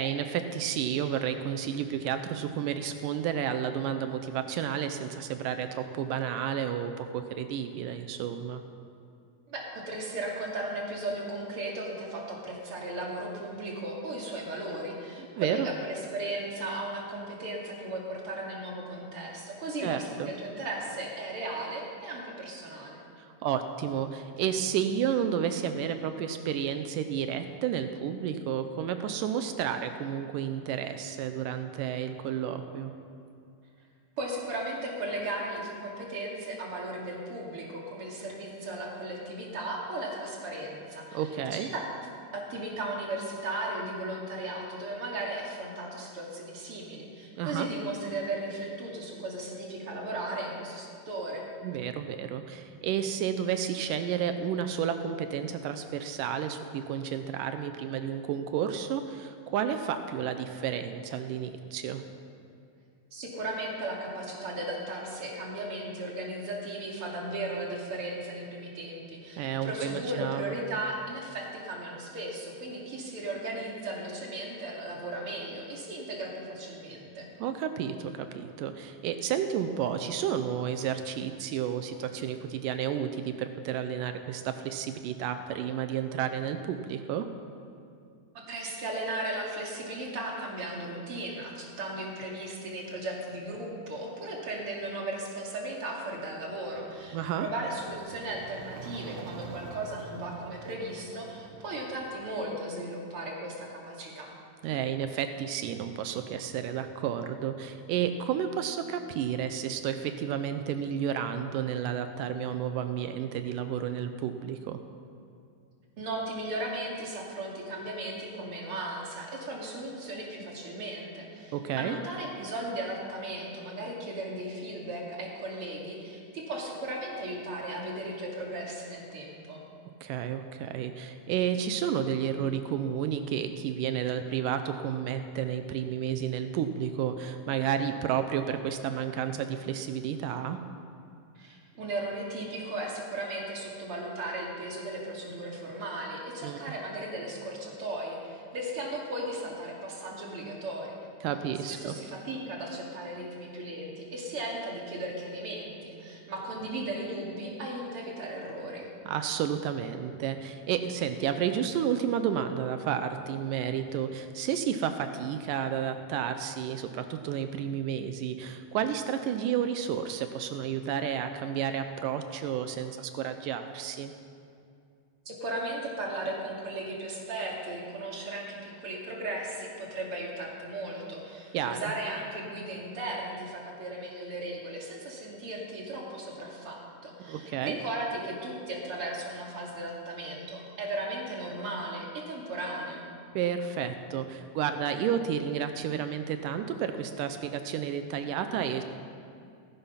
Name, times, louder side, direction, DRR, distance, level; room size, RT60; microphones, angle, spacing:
voice 1, 0.0-8.6 15.4-15.7 19.8-20.3 23.2-32.9 41.1-41.7 47.4-47.7 51.6-62.0 69.4-70.6 77.4-87.3 97.1-97.5 104.6-114.8 121.5-122.0 130.0-140.6 146.4-146.7 151.2-152.0 159.1-174.1 181.5-181.9 187.2-187.8 193.4-198.8, right 9 dB, 90° right, 8 dB, 2.3 m, -31 dB
voice 2, 9.5-23.0 34.2-41.2 41.7-41.9 42.3-51.4 63.1-77.3 88.3-104.3 116.0-129.6 141.3-151.0 151.7-158.9 175.2-193.1, right 1 dB, 45° right, -2 dB, 3.2 m, -36 dB
sound 1, 96.3-102.4, right 5 dB, 65° right, 1.9 m, -46 dB
17.0 x 14.5 x 5.8 m, 2.4 s
omnidirectional pair, 3.7 m